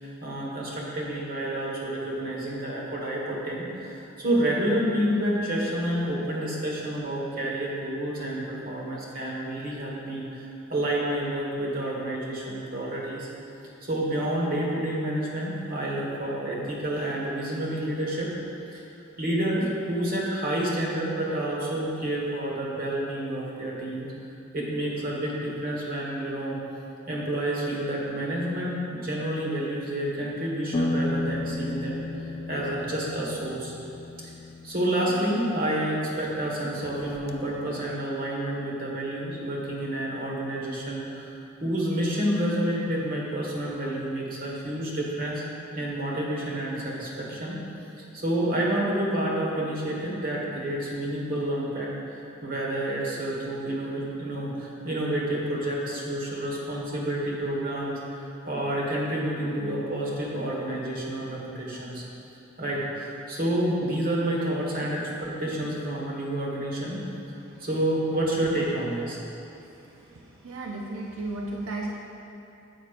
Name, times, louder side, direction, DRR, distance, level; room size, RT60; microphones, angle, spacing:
voice 1, 0.2-10.4 10.7-13.3 13.8-18.3 18.7-18.8 19.2-24.1 24.5-26.6 27.1-33.7 34.6-41.3 41.6-45.4 45.7-47.6 48.0-62.0 62.6-67.1 67.6-69.2, right 1 dB, 45° right, -3 dB, 1.4 m, -29 dB
sound 1, 30.7-36.3 36.8-37.7, left 2 dB, 30° left, 0.4 m, -33 dB
voice 2, 70.4-71.9, right 2 dB, 85° right, -1 dB, 0.6 m, -33 dB
9.5 x 7.9 x 2.5 m, 2.8 s
head